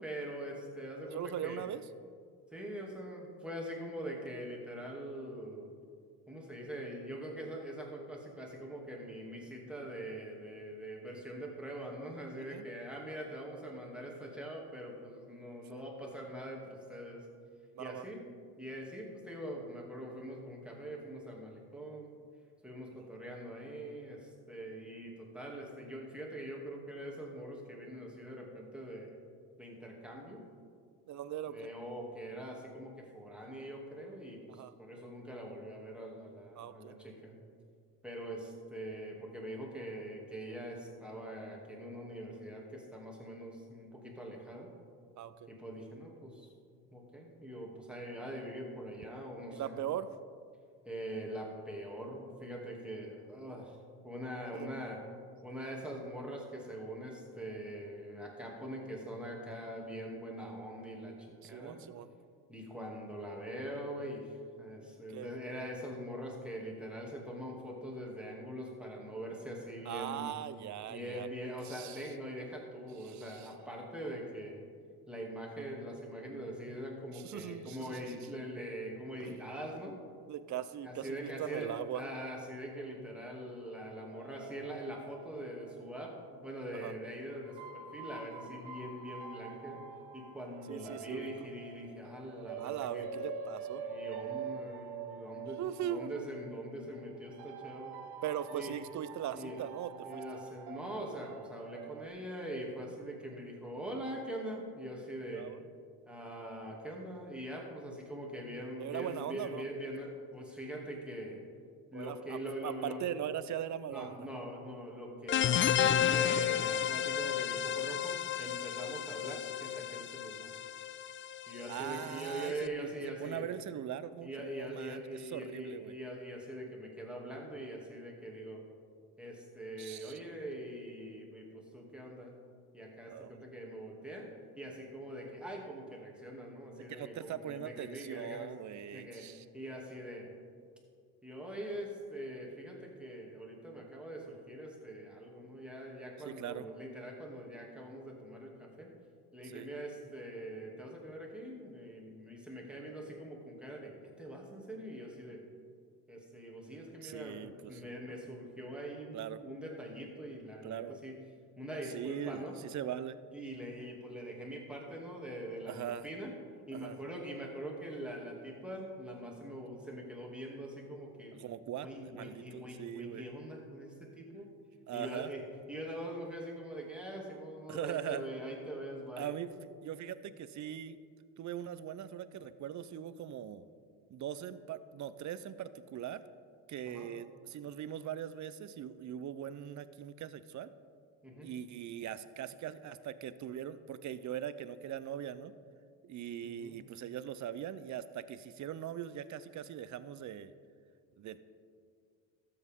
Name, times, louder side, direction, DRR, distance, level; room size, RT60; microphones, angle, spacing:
voice 1, 0.0-1.6 2.5-5.7 6.3-17.3 17.8-18.2 18.6-22.1 22.6-29.1 29.6-30.4 31.5-37.4 38.0-44.7 45.5-46.5 46.9-49.9 50.9-53.8 54.0-55.0 55.4-61.8 62.5-70.3 70.9-74.6 75.1-80.0 80.8-81.7 81.9-89.8 90.1-93.1 93.8-98.0 98.5-98.7 99.3-99.6 100.0-105.5 106.1-111.4 111.9-113.0 113.9-120.5 121.5-123.5 124.2-128.6 129.2-132.3 132.7-134.3 134.6-138.5 138.9-139.3 139.5-140.3 141.2-148.9 149.3-155.4 156.1-161.2 161.6-162.6 163.3-165.7 166.0-166.3 166.7-171.4 171.8-174.5 174.9-175.4 175.7-179.3 186.9-187.1 191.2-191.5 196.4-196.7, right 1 dB, ahead, -2 dB, 2.5 m, -43 dB
voice 2, 1.1-1.8 12.5-12.7 15.7-15.8 17.7-18.1 23.0-23.1 31.1-31.7 34.5-34.7 36.6-36.9 45.2-45.5 49.5-50.1 54.5-54.7 61.4-62.1 65.1-65.3 69.8-71.3 71.6-72.1 73.0-73.5 77.1-78.3 79.2-79.5 80.3-82.0 86.7-86.9 90.7-91.3 92.6-93.8 95.6-96.3 98.2-100.2 105.3-105.6 108.8-109.6 111.9-114.3 121.7-122.9 123.2-125.9 129.8-130.2 133.1-133.4 136.8-139.5 146.2-146.7 149.4-149.7 157.0-157.8 159.1-159.4 160.6-161.0 161.9-163.2 165.7-166.1 166.7-167.0 171.3-173.2 174.9-175.3 177.7-178.2 179.2-181.0 181.4-183.7 184.1-186.2 186.7-190.7 191.4-195.5 196.0-200.5 201.2-201.4, right 10 dB, 45° right, 14 dB, 0.6 m, -41 dB
sound 1, 84.1-86.6 87.4-102.1, right 6 dB, 70° right, 1.1 m, -46 dB
sound 2, 115.3-122.6, left 9 dB, 30° left, 0.4 m, -32 dB
13.0 x 8.0 x 3.7 m, 2.1 s
supercardioid pair, 70°, 42 cm